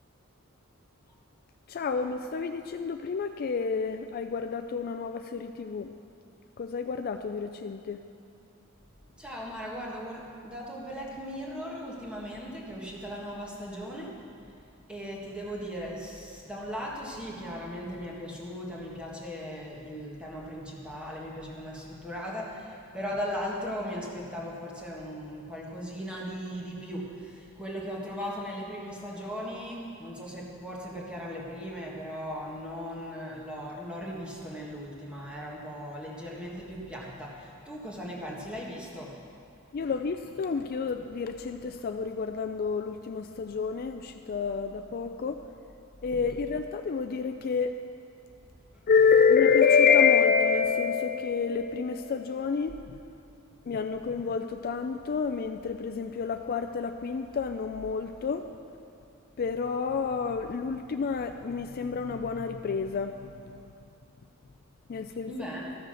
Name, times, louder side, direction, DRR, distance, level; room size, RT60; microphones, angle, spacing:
voice 1, 1.7-5.9 6.6-8.0 39.7-45.4 46.0-47.8 48.9-53.0 53.7-58.5 59.4-63.5 64.9-65.3, left 6 dB, 45° left, 7 dB, 0.4 m, -28 dB
voice 2, 9.2-14.1 14.9-39.2 65.3-65.7, equal, 5° right, -4 dB, 1.7 m, -38 dB
13.5 x 6.7 x 6.3 m, 2.5 s
head